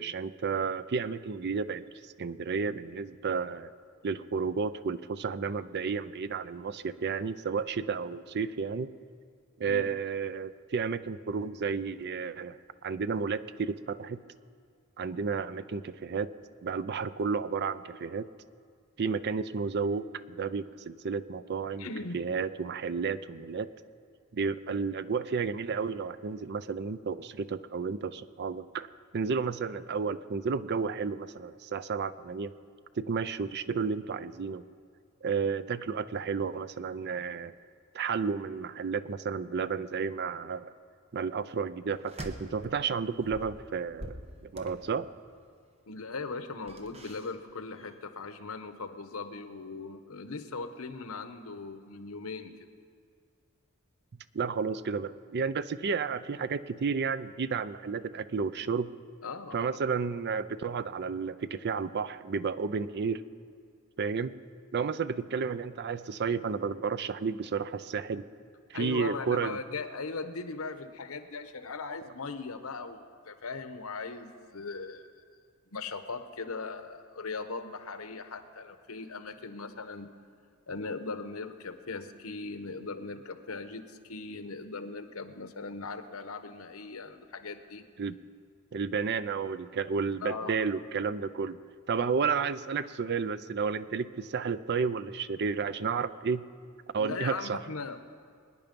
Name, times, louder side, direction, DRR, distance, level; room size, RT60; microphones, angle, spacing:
voice 1, 0.0-1.8 2.2-3.7 4.0-8.9 9.6-12.6 12.8-14.2 15.0-16.3 16.6-18.3 19.0-21.9 22.1-23.7 24.3-32.5 33.0-34.6 35.2-37.5 37.9-40.7 41.1-44.2 44.4-45.1 54.3-58.9 59.5-63.2 64.0-64.4 64.7-68.3 68.7-69.6 88.0-88.2 88.7-91.6 91.9-96.4 96.9-97.6, right 5 dB, 50° right, 15 dB, 0.5 m, -32 dB
voice 2, 21.8-22.2 45.9-52.5 59.2-59.6 68.7-75.1 75.7-80.1 80.7-87.8 90.2-90.6 97.0-98.0, left 4 dB, 80° left, 10 dB, 1.0 m, -39 dB
more door, 42.0-42.8 43.2-45.3 46.6-47.5 47.8-47.9, right 1 dB, 30° right, 1.1 m, -45 dB
24.0 x 9.9 x 5.3 m, 2.2 s
head